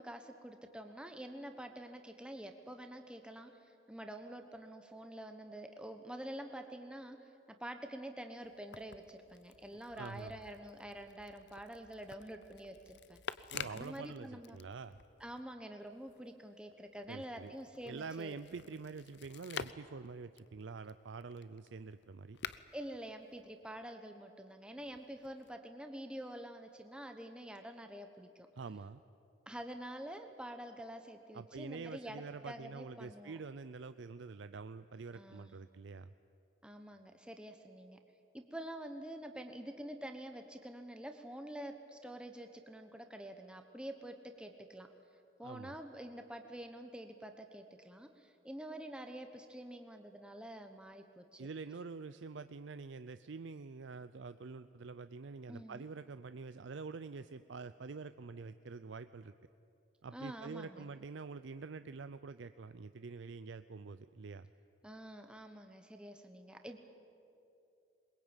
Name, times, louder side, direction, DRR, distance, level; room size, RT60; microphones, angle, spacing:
voice 1, 0.0-14.6 15.2-18.4 22.7-28.5 29.5-33.4 35.1-35.6 36.6-38.0 38.3-44.9 45.4-51.5 55.5-55.8 60.1-60.9 64.8-66.8, right 1 dB, 5° right, 5 dB, 1.1 m, -47 dB
sound 1, 8.4-15.4 15.8-23.9 24.8-25.6, left 7 dB, 65° left, 0.7 m, -50 dB
voice 2, 10.0-10.4 13.5-15.0 17.1-17.5 17.8-22.4 28.6-29.0 31.3-36.1 45.4-45.8 51.4-59.3 60.0-64.5, right 4 dB, 75° right, 12 dB, 0.5 m, -46 dB
21.5 x 21.5 x 9.0 m, 2.7 s
head